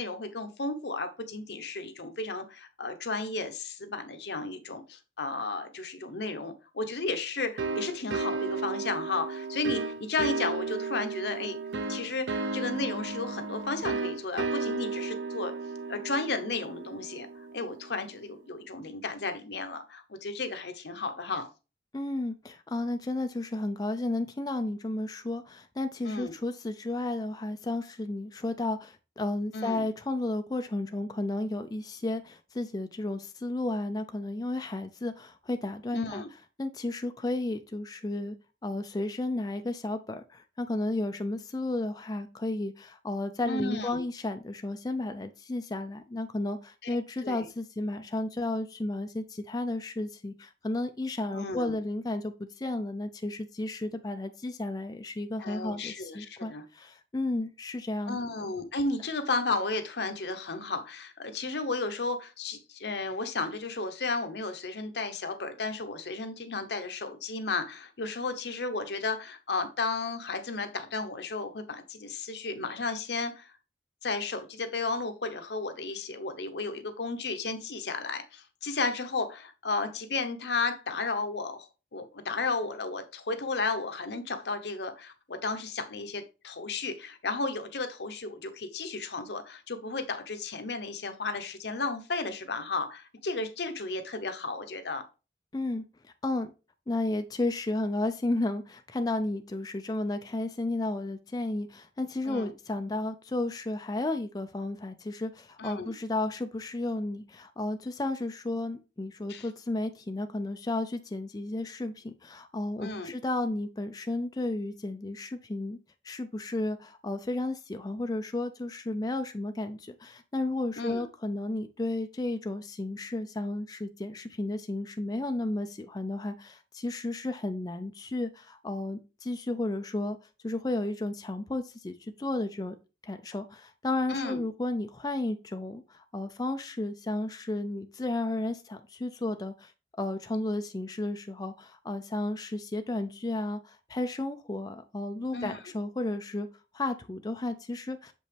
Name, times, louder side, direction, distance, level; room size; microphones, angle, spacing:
voice 1, 0.0-11.6 11.9-15.6 15.9-17.3 17.5-21.5 26.1-26.3 29.5-29.8 35.9-36.3 43.4-44.0 46.8-47.0 47.2-47.5 51.3-51.7 55.4-56.6 58.1-73.5 74.0-95.1 102.2-102.5 105.6-105.9 109.3-109.4 112.8-113.1 120.8-121.0 134.1-134.4 145.3-145.6, left 3 dB, 75° left, 0.9 m, -33 dB
sound 1, 7.6-18.1, right 3 dB, 90° right, 0.6 m, -34 dB
voice 2, 21.9-38.4 38.6-58.2 95.5-96.5 96.9-115.8 116.0-130.2 130.4-132.8 133.0-139.7 140.0-146.5 146.7-148.1, left 2 dB, 20° left, 0.4 m, -33 dB
6.8 x 5.3 x 3.3 m
head